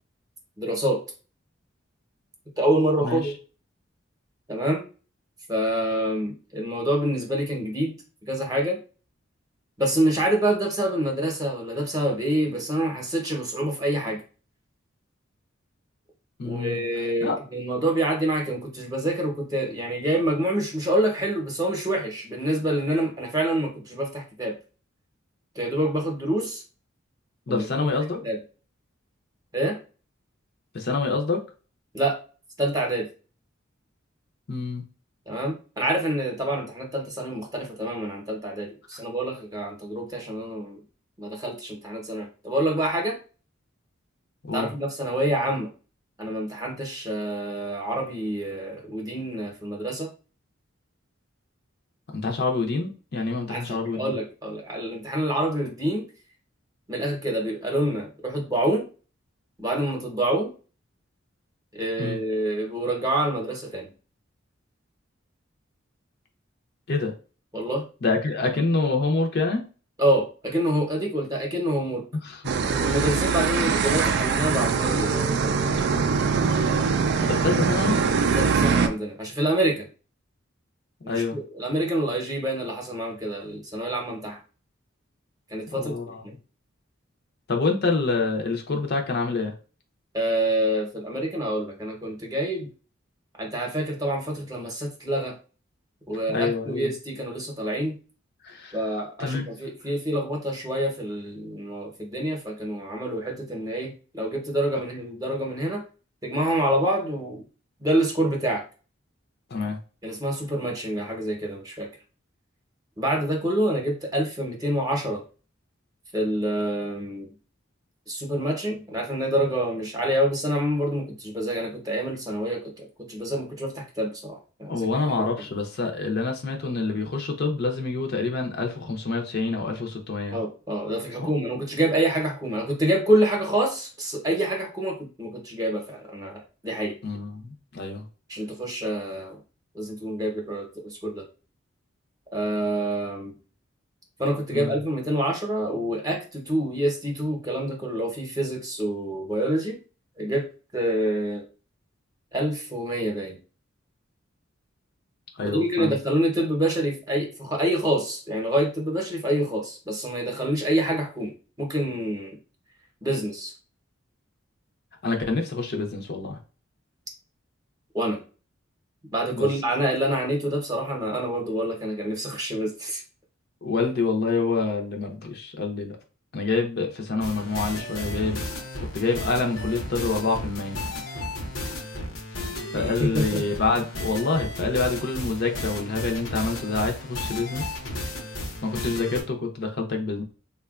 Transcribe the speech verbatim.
دراسات. كنت اول مره اخش. ماشي. تمام. فالموضوع بالنسبه لي كان جديد في كذا حاجه، بس مش عارف بقى ده بسبب المدرسه ولا ده بسبب ايه، بس انا ما حسيتش بصعوبه في اي حاجه، مم. لا والموضوع بيعدي معاك. ما كنتش بذاكر وكنت يعني جايب مجموع مش مش هقول لك حلو، بس هو مش وحش بالنسبه لان انا انا فعلا ما كنتش بفتح كتاب، كنت يا دوبك باخد دروس ده في ومش ثانوي بفتح قصدك؟ كتاب. ايه؟ في ثانوي قصدك؟ لا في ثالثه اعدادي. امم تمام. انا عارف ان طبعا امتحانات ثالثه ثانوي مختلفه تماما عن ثالثه اعدادي، بس انا بقول لك عن تجربتي عشان انا ما دخلتش امتحانات ثانوي. طب اقول لك بقى حاجه، تعرف ان في ثانويه عامه انا ما امتحنتش آه، عربي آه، ودين في المدرسه. ما امتحنش عربي ودين؟ يعني ايه ما امتحنش عربي اقول ودين؟ لك اقول لك على الامتحان العربي والدين من الاخر كده بيبقى لنا روحوا اطبعوه، وبعد ما تطبعوه امم آه، ورجعوه على المدرسه تاني. ايه ده؟ والله ده أك... اكنه هوم ورك يعني؟ اه اكنه هو اديك قلت اكنه هو مر المدرسين بعدين الاجابات حليناها بعد ده في ثالثه ثانوي؟ ثالثه ثانوي عندنا عشان في الامريكان، مش ايوه. الامريكان والاي جي باين اللي حصل معاهم كده. الثانويه العامه بتاعها كانت فتره اه امتحان. طب وانت ال... السكور بتاعك كان عامل ايه؟ آه في الامريكان اقول لك انا كنت جايب، انت فاكر طبعا فتره لما السات اتلغى واكت ايوه واي اس تي كانوا لسه طالعين، فعشان كان تمام. في في في لخبطه شويه في الم- في الدنيا، فكانوا عملوا حته ان ايه لو جبت درجه من هنا درجه من هنا تجمعهم على بعض وده السكور بتاعك. تمام. كان اسمها سوبر ماتشنج او حاجه زي كده مش فاكر. بعد ده كله انا جبت ألف ومئتين وعشرة في ال- السوبر ماتشنج. انا عارف ان هي درجه مش عاليه قوي، بس انا عموما برضه ما كنتش بذاكر. انا كنت ايام الثانويه كنت كنتش بذاكر، ما كنتش بفتح كتاب بصراحه، يعني هو انا ما ذاكرت اعرفش، بس اللي انا سمعته ان اللي بيخشوا طب لازم يجيبوا تقريبا ألف وخمسمية وتسعين او ألف وستمية. اه اه ده في صح؟ الحكومه. انا ما كنتش جايب اي حاجه حكومه، انا كنت جايب كل حاجه خاص، بس اي حاجه حكومه كنت ما كنتش جايبها فعلا. انا دي حقيقه. امم ايوه. عشان تخش آه، لازم تكون جايب السكور ده. آم، فانا كنت جايب امم ألف ومئتين وعشرة واكت اتنين اي اس تي اتنين الكلام ده كله لو في فيزيكس وبيولوجي جبت آه، ألف ومية باين. ودول ايوه كانوا فاهم. يدخلوني طب بشري في اي في خ- اي خاص، يعني لغايه طب بشري في اي خاص، بس ما يدخلونيش اي حاجه حكومه، ممكن بزنس. انا كان نفسي اخش بيزنس والله. وانا بعد كل بس العناء اللي انا عانيته ده بصراحه انا انا برضه بقول لك انا كان نفسي اخش بزنس. والدي والله هو اللي ما رضيش، قال لي لا. انا جايب في ثانوي مجموع عالي شويه، جايب كنت جايب اعلى من كليه الطب ب أربعة في المية. فقال لي بعد والله فقال لي بعد كل المذاكره والهبل اللي انت عملته ده عايز تخش بيزنس؟ ما كنتش ذاكرت وكنت دخلتك بيزنس.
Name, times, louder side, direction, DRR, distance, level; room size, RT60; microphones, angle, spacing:
voice 1, 0.6-1.0 2.6-3.4 4.5-4.8 5.5-8.0 8.3-8.8 9.8-14.2 16.4-24.6 25.5-26.6 27.5-27.7 28.2-28.4 29.5-29.8 31.9-32.2 32.6-33.1 35.3-40.8 41.2-43.2 44.5-45.7 46.2-50.1 53.5-56.0 56.9-58.9 59.6-60.5 61.7-63.9 67.5-67.8 70.0-72.0 72.8-75.3 78.3-79.9 81.0-84.4 85.5-85.9 86.2-86.3 90.1-92.7 93.4-95.4 96.1-98.0 98.7-105.8 106.2-107.4 107.8-108.6 110.0-111.9 113.0-115.2 116.1-117.3 118.1-124.9 130.3-137.0 138.3-139.4 139.7-141.2 142.3-143.4 144.2-149.8 150.2-150.4 150.7-151.4 152.3-153.4 155.4-162.4 163.0-163.5 167.9-168.2 169.1-173.0 183.0-183.4, right 1 dB, 20° right, 0 dB, 0.8 m, -27 dB
voice 2, 16.4-16.8 17.2-17.4 27.5-28.2 30.7-31.4 34.5-34.8 38.9-39.0 44.4-44.7 52.1-54.1 62.0-62.2 66.9-67.1 68.0-69.6 72.2-72.4 77.2-78.0 81.1-81.4 85.8-86.2 87.5-89.5 96.3-96.9 98.4-98.8 99.2-99.5 109.5-109.8 124.7-130.4 131.2-131.3 137.0-138.0 144.5-144.7 155.4-155.9 165.0-166.4 169.3-169.5 173.6-176.0 176.3-178.4 178.9-180.8 182.3-182.5 182.7-187.7 188.6-190.2, left 3 dB, 55° left, 3 dB, 0.5 m, -26 dB
sound 1, 72.4-78.9, right 5 dB, 60° right, 0.3 m, -23 dB
sound 2, 177.2-189.2, left 1 dB, 85° left, 0.8 m, -33 dB
3.6 x 2.2 x 2.4 m, 0.35 s
head